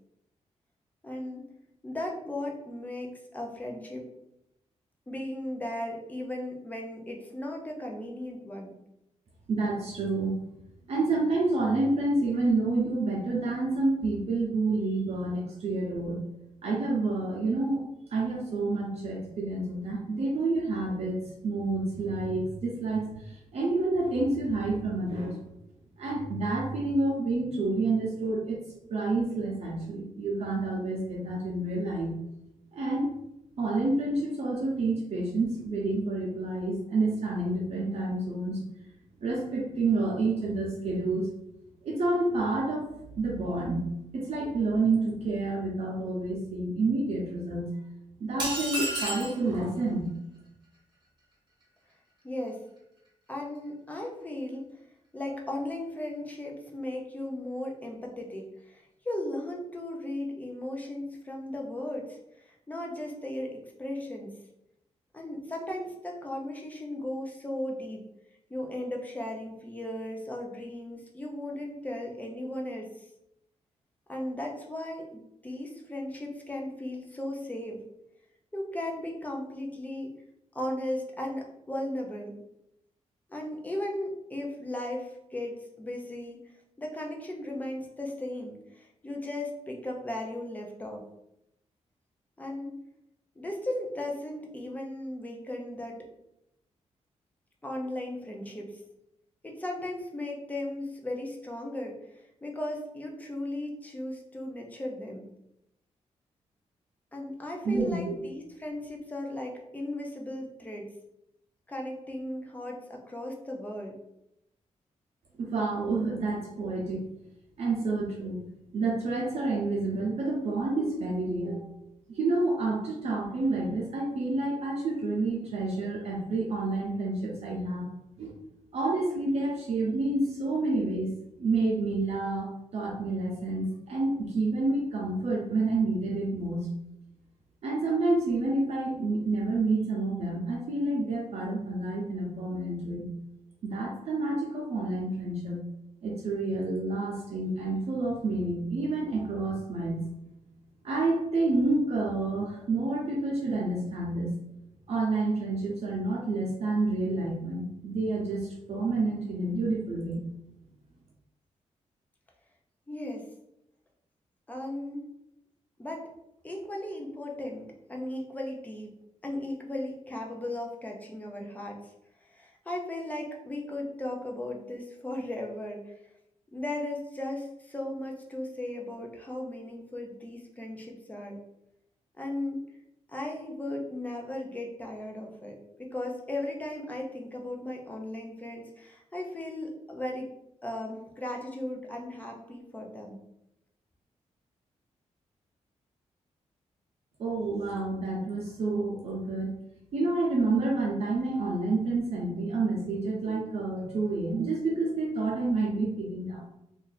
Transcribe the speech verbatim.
And that what makes a friendship being there even when it's not a convenient one. That's true. And sometimes online friends even know you better than some people who live uh, next to your door. I have, uh, you know, I have so much experience of that. They know your habits, moods, likes, dislikes, and even the things you hide from others. And that feeling of being truly understood, it's priceless actually. You can't always get that in real life. And online friendships also teach patience, waiting for replies, understanding different time zones, respecting uh, each other's schedules. It's all part of the bond. It's like learning to care without always seeing immediate results. That's a powerful lesson. Yes, and I feel like online friendships make you more empathetic. You learn to read emotions from the words, not just their expressions. And sometimes the conversation goes so deep, you end up sharing fears or dreams you wouldn't tell anyone else. And that's why these friendships can feel so safe. You can be completely honest and vulnerable. And even if life gets busy, the connection remains the same. You just pick up where you left off. And distance doesn't even weaken that online friendships. It sometimes makes them very stronger because you truly choose to nurture them. And I feel like these friendships are like invisible threads connecting hearts across the world. Wow, that's poetic and so true. The threads are invisible, but the bond is very real. You know, after talking like this, I feel like I should really treasure every online friendships I have. Honestly, they have shaped me in so many ways, made me laugh, taught me lessons, and given me comfort when I needed it most. And sometimes, even if I m- never meet some of them, I feel like they're part of my life in a permanent way. That's the magic of online friendship. It's real, lasting, and full of meaning, even across miles. I think uh, more people should understand this. Online friendships are not less than real life ones. They are just permanent in a beautiful way. Yes, and but equally important and equally deep and equally capable of touching our hearts. I feel like we could talk about this forever. There is just so much to say about how meaningful these friendships are, and I would never get tired of it because every time I think about my online friends, I feel very um, gratitude and happy for them. Oh wow, that was so uh, good. You know, I remember one time my online friend sent me a message at like uh, two a m just because they thought I might be feeling down.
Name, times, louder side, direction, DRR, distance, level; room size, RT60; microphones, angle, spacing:
voice 1, 1.0-1.5 1.8-4.1 5.1-8.7 52.2-52.6 53.3-54.7 55.1-64.3 65.1-68.0 68.5-73.1 74.1-77.8 78.5-80.1 80.5-82.3 83.3-86.4 86.8-91.0 92.4-92.7 93.4-96.0 97.6-98.8 99.4-102.0 102.4-105.3 107.1-110.9 111.7-113.9 162.9-163.3 164.5-165.0 165.8-166.1 166.4-168.9 169.2-171.9 172.2-176.0 176.5-181.4 182.2-182.6 183.1-190.3 190.6-193.2, left 1 dB, 15° left, 0 dB, 0.6 m, -36 dB
voice 2, 9.5-10.4 10.9-16.2 16.6-17.8 18.1-21.2 21.4-25.4 26.0-28.6 28.9-32.2 32.7-33.1 33.6-38.6 39.2-41.3 41.8-42.9 43.2-43.8 44.1-47.7 48.2-50.1 107.6-108.2 115.4-117.0 117.6-118.4 118.7-121.7 122.1-127.8 128.2-128.4 128.7-131.1 131.4-136.7 137.6-143.0 143.6-145.6 146.0-150.0 150.8-154.3 154.9-160.2 197.2-199.5 199.9-206.4, right 2 dB, 60° right, -3 dB, 0.8 m, -29 dB
sound 1, 48.4-49.4, right 1 dB, 35° right, 1.1 m, -31 dB
2.7 x 2.6 x 4.0 m, 0.83 s
wide cardioid pair, 125°, 12 cm